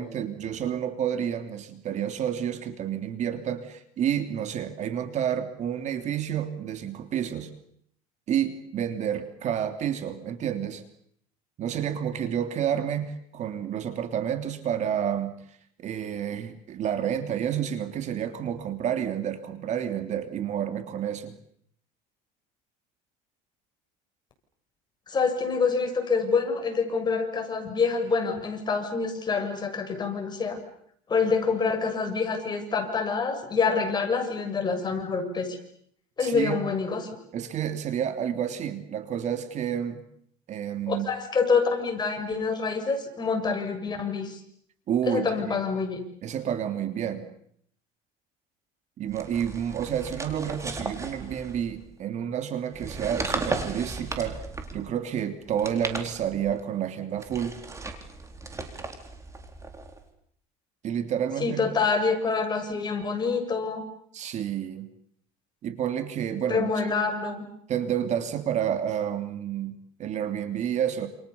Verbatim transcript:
yo solo no podría, necesitaría socios que también inviertan y, no sé, ahí montar un edificio de cinco pisos y vender cada piso, ¿me entiendes? No sería como que yo quedarme con los apartamentos para eh, la renta y eso, sino que sería como comprar y vender, comprar y vender y moverme con eso. ¿Sabes qué negocio he visto que es bueno? El de comprar casas viejas. Bueno, en Estados Unidos, claro, no sé acá qué tan bueno sea. Pero el de comprar casas viejas y estar taladas y arreglarlas y venderlas a mejor precio. Ese sería un buen Sí, negocio. es que sería algo así. La cosa es que, O em, sabes que otro también da en bienes raíces, montar Airbnbs. Ese uy, también paga también, muy bien. ese paga muy bien. Y, ma- y, mm, o sea, si uno logra conseguir un Airbnb en una zona que sea súper turística, yo creo que todo el año estaría con la agenda full. Y Sí, literalmente, total, y decorarlo así bien bonito, sí. Y ponle que, bueno, no sé, remodelarlo. te endeudaste para am, el Airbnb y eso.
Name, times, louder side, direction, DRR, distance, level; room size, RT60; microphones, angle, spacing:
voice 1, 0.0-7.5 8.3-10.8 11.6-21.3 36.2-36.6 37.3-40.0 40.5-41.1 44.9-45.5 46.2-47.3 49.0-54.4 54.7-57.6 60.8-61.7 64.1-64.9 65.6-66.7 67.7-71.1, right 9 dB, 45° right, 8 dB, 3.1 m, -30 dB
voice 2, 25.1-30.6 31.1-35.6 36.2-37.1 40.9-44.4 45.1-46.0 61.4-63.8 66.5-67.5, left 5 dB, 25° left, 5 dB, 7.1 m, -26 dB
sound 1, 49.1-51.9 52.7-54.9 55.5-56.6 57.2-60.0, right 3 dB, 20° right, 4.3 m, -36 dB
29.5 x 28.5 x 7.2 m, 0.67 s
cardioid pair, 120°, 16 cm